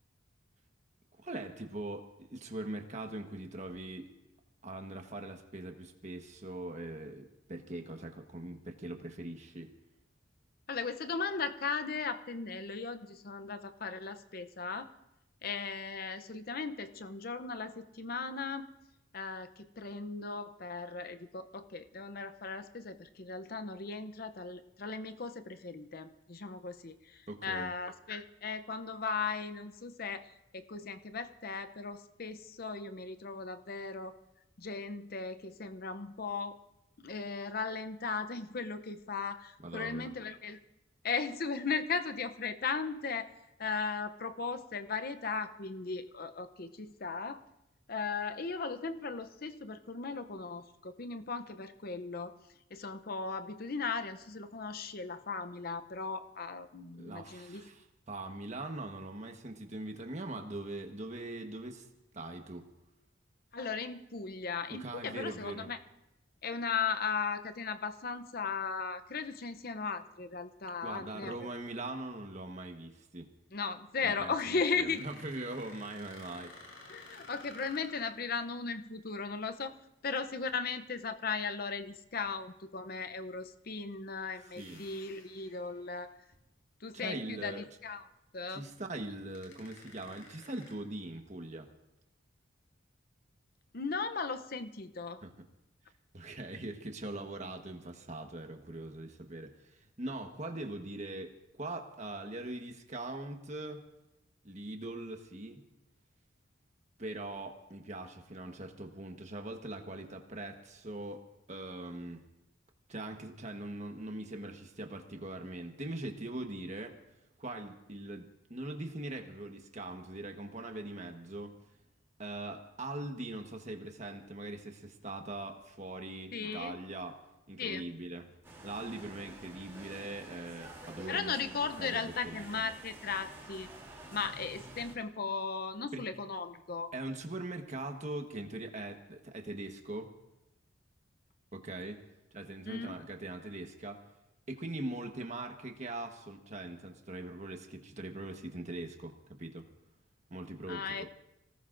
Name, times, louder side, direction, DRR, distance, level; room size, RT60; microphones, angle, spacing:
voice 1, 1.2-4.1 4.6-9.7 27.3-27.7 39.6-40.1 56.9-61.9 62.1-62.7 64.7-65.7 70.8-73.3 74.0-76.5 84.5-84.8 86.9-87.6 88.5-91.7 95.2-95.3 96.1-103.8 104.4-105.6 107.0-112.2 112.9-117.0 117.4-121.5 122.2-127.2 127.5-128.3 128.6-132.6 135.9-136.1 136.9-140.1 141.5-142.0 142.3-144.0 144.5-149.7 150.3-151.1, right 2 dB, 35° right, 4 dB, 1.3 m, -42 dB
voice 2, 10.7-14.9 15.4-18.7 19.1-30.3 30.5-34.2 34.6-36.6 37.0-40.6 41.0-43.3 43.6-47.4 47.9-52.4 52.7-57.6 63.5-65.8 66.4-71.4 73.5-75.1 76.9-79.8 80.0-86.2 86.8-88.0 88.3-88.6 93.7-95.2 126.3-126.7 127.6-127.8 131.1-133.7 134.1-136.9 142.7-143.0 150.7-151.1, left 5 dB, 50° left, 11 dB, 0.7 m, -37 dB
sound 1, 74.8-78.2 80.3-80.5 82.2-82.3 83.2-83.3 84.5-86.4 86.9-87.0 87.3-87.4 88.9-89.0 89.3-90.7, left 2 dB, 85° left, 4.9 m, -54 dB
sound 2, 128.4-134.9, right 1 dB, 15° right, 3.0 m, -50 dB
25.5 x 18.5 x 2.6 m, 0.91 s
head